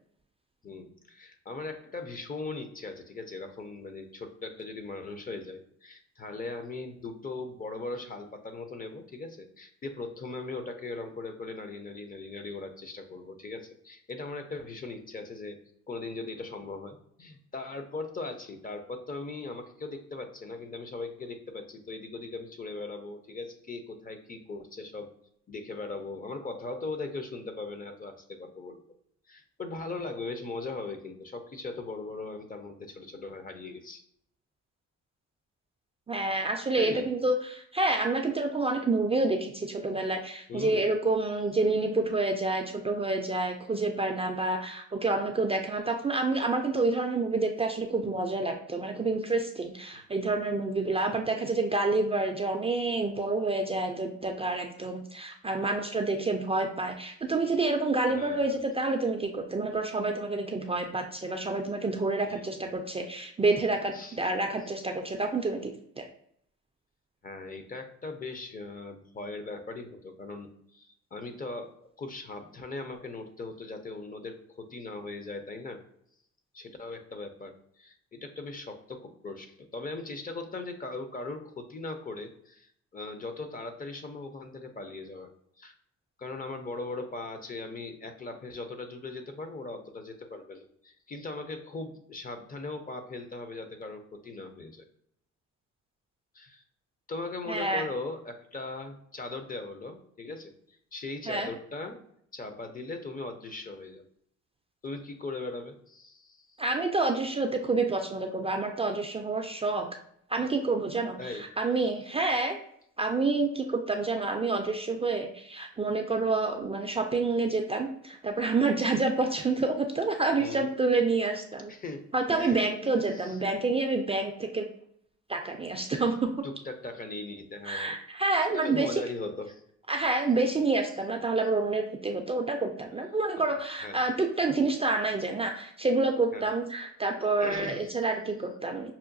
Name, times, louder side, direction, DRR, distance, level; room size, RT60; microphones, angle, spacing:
voice 1, 0.6-15.6 15.9-25.1 25.5-28.8 29.3-34.0 36.8-37.1 40.5-40.9 49.9-50.0 58.1-58.6 62.2-62.6 63.9-64.2 67.2-75.8 76.5-85.3 85.6-85.7 86.2-94.8 96.3-96.6 97.1-102.0 102.3-104.0 104.8-106.6 111.2-111.5 120.4-120.7 121.7-123.5 126.4-128.0 128.5-129.6 133.8-134.0 136.3-136.5 137.4-138.0, left 3 dB, 30° left, 7 dB, 0.5 m, -39 dB
voice 2, 36.1-66.1 97.5-97.8 101.3-101.5 106.6-109.9 110.3-112.6 113.0-121.7 122.1-124.6 125.3-126.3 127.7-129.0 129.9-139.0, right 3 dB, 20° right, 3 dB, 0.4 m, -28 dB
5.5 x 2.2 x 2.5 m, 0.68 s
cardioid pair, 90°, 30 cm